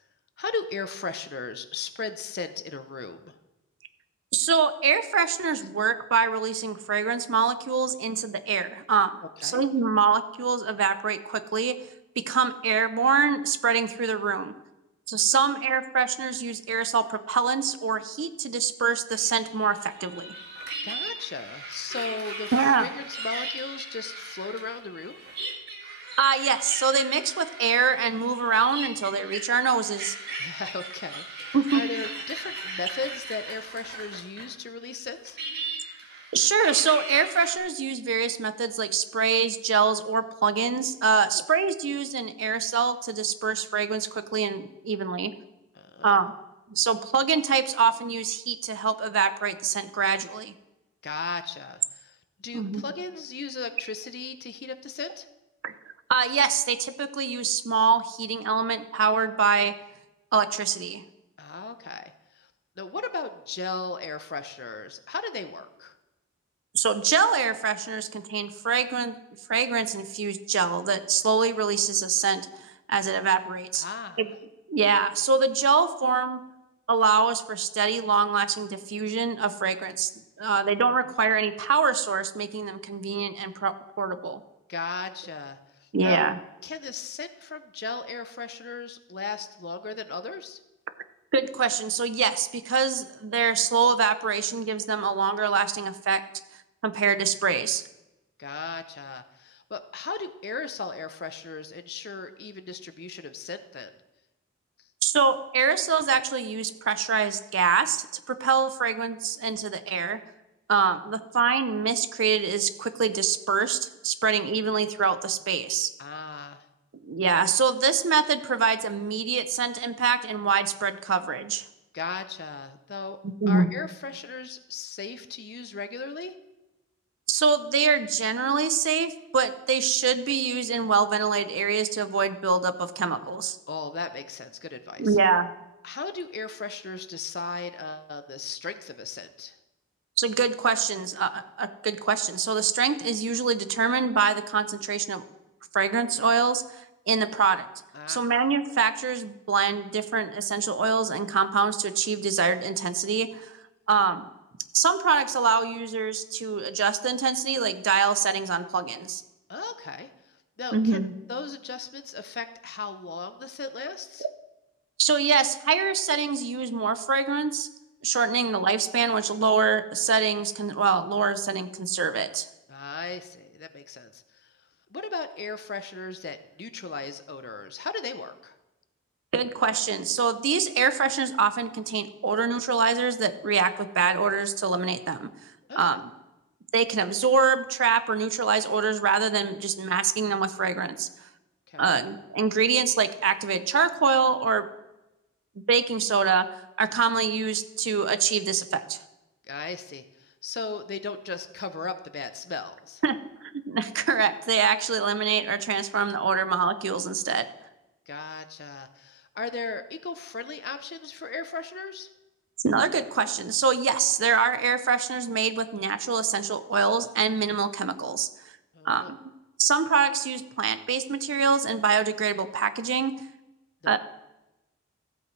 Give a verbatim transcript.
How do air fresheners spread scent in a room? So, air fresheners work by releasing fragrance molecules into the air. Um, so, Okay. these molecules evaporate quickly, become airborne, spreading through the room. So, some air fresheners use aerosol propellants or heat to disperse the scent more effectively. Gotcha. So the Yeah. fragrance molecules just float around the room? Uh, yes, so they mix with air and move around until they reach our noses. Okay. Are there different methods that air fresheners use to release scents? Sure. So air fresheners use various methods like sprays, gels, or plugins. Uh, sprays used an aerosol to disperse fragrance quickly and evenly. Uh, Um, so plug-in types often use heat to help evaporate the scent gradually. gotcha. Do Mhm. plugins use electricity to heat up the scent? Uh, yes, they typically use small heating element powered by electricity. Okay. Now, what about gel air fresheners? How do they work? So gel air fresheners contain fragrant fragrance infused gel that slowly releases a scent as it evaporates. Ah, Yeah, so the gel form allows for steady, long-lasting diffusion of fragrance. Uh, they don't require any power source, making them convenient and pro- portable. gotcha. Now, Yeah, can the scent from gel air fresheners last longer than others? good question. So yes, because their slow evaporation gives them a longer lasting effect compared to sprays. Gotcha. But how do aerosol air fresheners ensure even distribution of scent then? So aerosols actually use pressurized gas to propel fragrance into the air. Um, the fine mist created is quickly dispersed, spreading evenly throughout the space. Ah, Yeah, so this method provides immediate scent impact and widespread coverage. gotcha. Though, are air Mhm. fresheners safe to use regularly? So they are generally safe, but they should be used in well ventilated areas to avoid buildup of chemicals. Oh, that makes sense. Good advice. Yeah. How do air fresheners decide uh, the strength of a scent? So good questions. Uh, a good question. So the strength is usually determined by the concentration of fragrance oils in the product. So Ah, manufacturers blend different essential oils and compounds to achieve desired intensity. Um, some products allow users to adjust the intensity, like dial settings on plugins. okay. Now, can Mhm. those adjustments affect how long the scent lasts? So yes, higher settings use more fragrance, shortening the lifespan, which lower settings can well, lower setting conserve it. I see. That makes sense. What about air fresheners that neutralize odors? How do they work? Good question. So these air fresheners often contain odor neutralizers that react with bad odors to eliminate them. Okay. Um, they can absorb, trap, or neutralize odors rather than just masking them with fragrance. Okay. Uh, ingredients like activated charcoal or baking soda are commonly used to achieve this effect. I see. So they don't just cover up the bad smells. Correct. They actually eliminate or transform the odor molecules instead. Gotcha. Are there eco-friendly options for air fresheners? It's another good question. So, yes, there are air fresheners made with natural essential oils and minimal chemicals. Uh, Um, some products use plant based materials and biodegradable packaging. Uh, no.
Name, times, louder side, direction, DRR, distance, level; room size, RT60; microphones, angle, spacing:
voice 1, 0.4-3.4 9.4-9.6 15.3-15.4 20.8-25.2 30.4-35.4 41.4-41.5 45.7-46.2 51.0-55.3 61.4-62.5 62.8-65.9 73.7-74.2 84.7-86.3 86.6-90.6 98.4-103.9 110.9-111.0 116.0-116.7 121.9-123.2 123.5-126.4 133.7-135.2 135.8-139.6 147.9-148.3 159.5-160.1 160.6-161.0 161.3-164.3 172.7-174.5 174.9-178.6 185.7-185.9 191.7-192.0 199.5-203.0 208.1-212.1 218.7-219.1 223.8-224.0, left 4 dB, 50° left, 12 dB, 0.6 m, -36 dB
voice 2, 4.3-11.7 12.3-14.5 15.1-20.3 22.5-22.9 26.2-30.1 31.5-31.8 36.3-45.3 46.0-46.3 46.7-50.5 52.5-52.8 55.6-55.7 56.1-59.7 60.3-61.0 66.7-69.1 69.5-72.5 72.9-73.8 74.2-74.3 74.7-76.4 76.9-80.1 80.4-84.4 85.9-86.4 91.3-96.2 96.8-97.8 105.0-110.2 110.7-115.9 117.0-121.6 123.2-123.7 127.3-133.6 135.0-135.5 140.2-145.2 145.7-146.6 147.1-147.7 148.1-153.5 153.9-154.3 154.7-159.2 160.7-161.1 165.0-167.7 168.0-172.5 179.3-185.3 185.8-186.1 186.7-191.1 191.8-194.7 195.7-196.5 196.8-199.0 203.0-203.2 203.4-207.5 212.6-218.3 218.8-219.2 219.6-223.1 223.9-224.0, right 6 dB, 80° right, 14 dB, 0.6 m, -24 dB
sound 1, 19.1-34.6 34.8-37.5, right 3 dB, 55° right, 1.6 m, -37 dB
14.5 x 8.0 x 3.2 m, 0.97 s
head